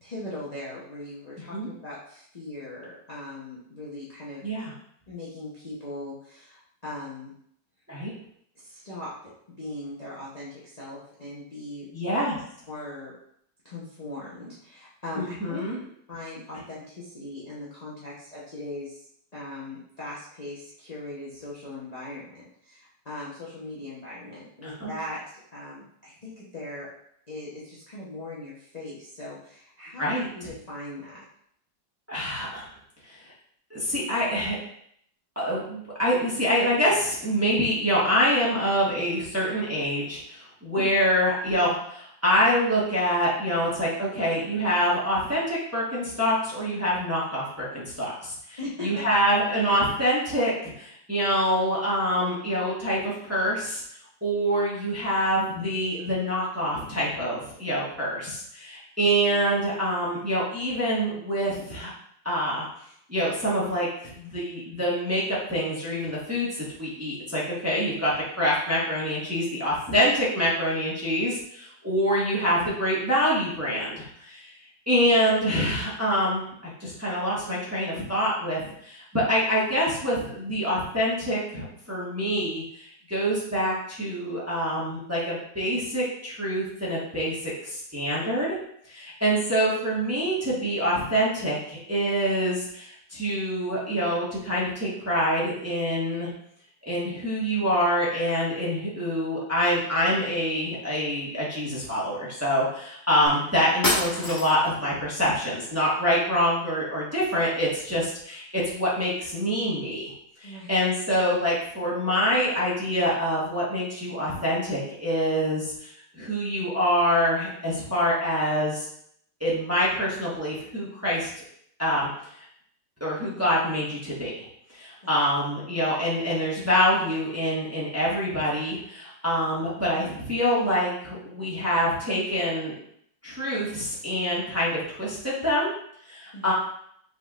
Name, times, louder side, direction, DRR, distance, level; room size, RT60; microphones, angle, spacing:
voice 1, 0.0-4.5 5.1-7.3 8.6-9.1 9.6-11.9 12.7-13.1 13.6-15.6 16.1-19.0 19.3-26.9 27.3-31.2 40.8-40.9 48.6-48.9 103.6-103.7 110.4-110.7 125.0-125.2 136.3-136.5, left 1 dB, 35° left, -7 dB, 0.6 m, -39 dB
voice 2, 11.9-12.4 15.2-15.8 24.6-24.9 30.0-30.5 32.1-32.6 33.1-33.2 33.7-34.6 35.3-53.8 54.2-61.9 62.2-62.7 63.1-66.5 66.8-68.1 68.4-74.5 74.9-76.4 76.8-88.6 88.9-96.3 96.9-110.1 110.4-118.9 119.4-121.4 121.8-122.1 123.0-124.4 124.7-132.7 133.2-135.7 136.1-136.5, equal, 10° right, -7 dB, 1.0 m, -26 dB
sound 1, 103.8-104.7, left 1 dB, 15° left, 0.9 m, -26 dB
5.9 x 3.6 x 2.4 m, 0.69 s
omnidirectional pair, 2.0 m